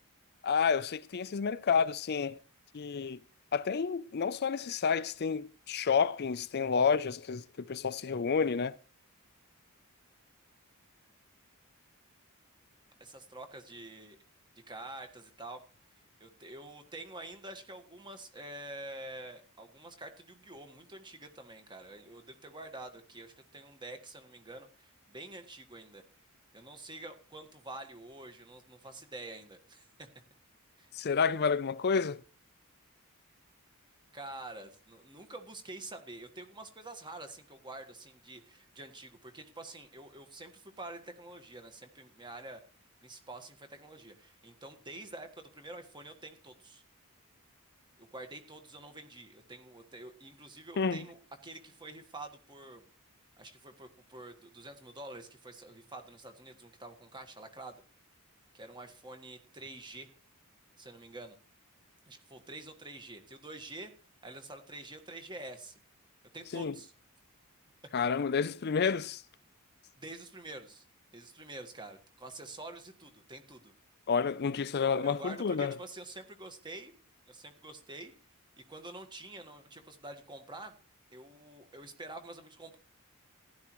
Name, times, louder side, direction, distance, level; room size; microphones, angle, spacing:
voice 1, 0.4-2.4 2.7-3.2 3.5-8.8 30.9-32.2 50.8-51.0 66.5-66.8 67.9-69.2 74.1-75.8, left 6 dB, 45° left, 0.5 m, -30 dB
voice 2, 13.0-14.2 14.7-15.6 16.2-26.0 26.5-30.1 30.8-30.9 34.1-42.6 43.0-46.8 48.0-52.8 53.4-57.8 58.5-60.1 60.8-61.4 62.1-63.9 64.2-65.8 66.3-66.9 70.0-70.8 71.1-73.7 74.8-76.9 77.3-78.1 78.7-80.7 81.1-82.8, right 2 dB, 20° right, 1.5 m, -47 dB
15.5 x 11.5 x 3.1 m
head